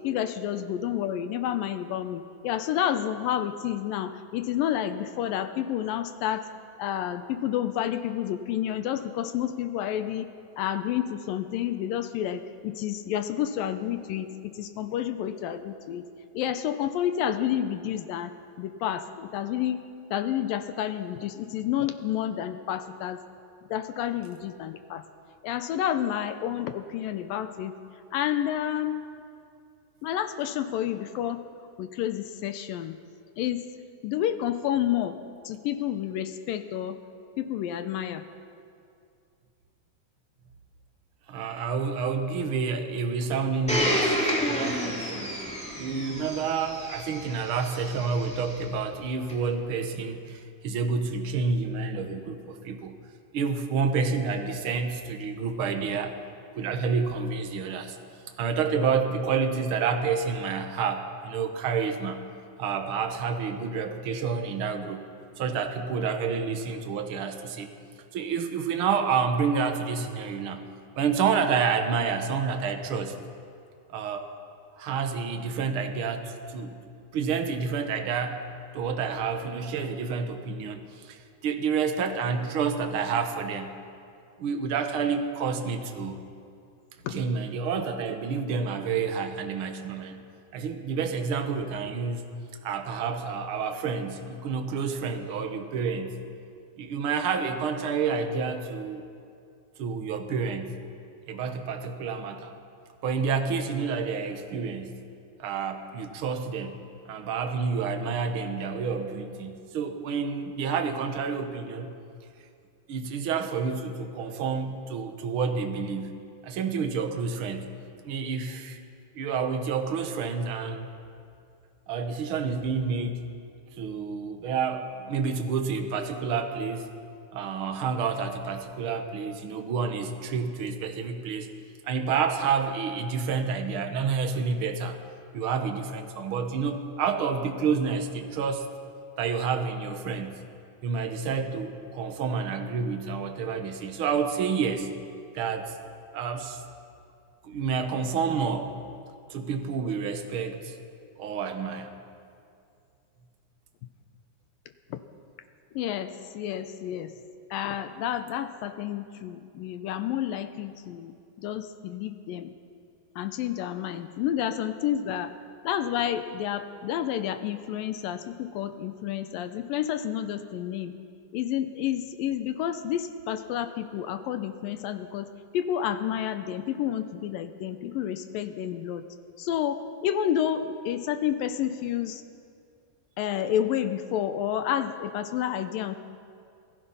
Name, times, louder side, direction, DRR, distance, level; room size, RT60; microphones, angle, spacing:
voice 1, 0.0-6.5 6.8-10.3 10.6-16.0 16.3-18.3 18.6-19.8 20.1-23.2 23.7-25.0 25.4-27.7 28.1-29.0 30.0-31.4 31.8-33.0 33.4-33.6 34.0-35.2 35.5-37.0 37.4-38.3 87.0-87.2 154.9-155.0 155.7-157.1 157.5-162.5 163.2-165.3 165.6-171.0 171.3-175.3 175.5-179.0 179.4-182.2 183.2-186.0, left 10 dB, 75° left, 10 dB, 2.4 m, -30 dB
voice 2, 41.3-44.1 44.5-45.3 45.8-52.9 53.3-56.2 56.5-58.0 58.4-62.2 62.6-65.0 65.4-67.7 68.1-70.6 71.0-73.2 73.9-74.3 74.8-76.8 77.1-78.4 78.7-83.7 84.4-86.2 87.1-90.2 90.5-92.2 92.6-96.1 96.8-99.0 99.8-100.7 101.3-102.5 103.0-105.0 105.4-106.8 107.0-111.9 112.9-116.2 116.4-117.7 118.0-118.8 119.1-120.9 121.9-123.2 123.8-126.9 127.3-131.5 131.8-135.0 135.3-138.7 139.2-140.3 140.8-144.9 145.3-145.8 146.1-146.6 147.4-148.7 149.3-150.8 151.2-151.9, right 5 dB, 65° right, 6 dB, 1.3 m, -29 dB
Domestic sounds home sounds, 43.7-48.5 49.3-49.4, equal, ahead, 2.4 m, -30 dB
27.0 x 17.5 x 5.6 m, 2.4 s
omnidirectional pair, 4.4 m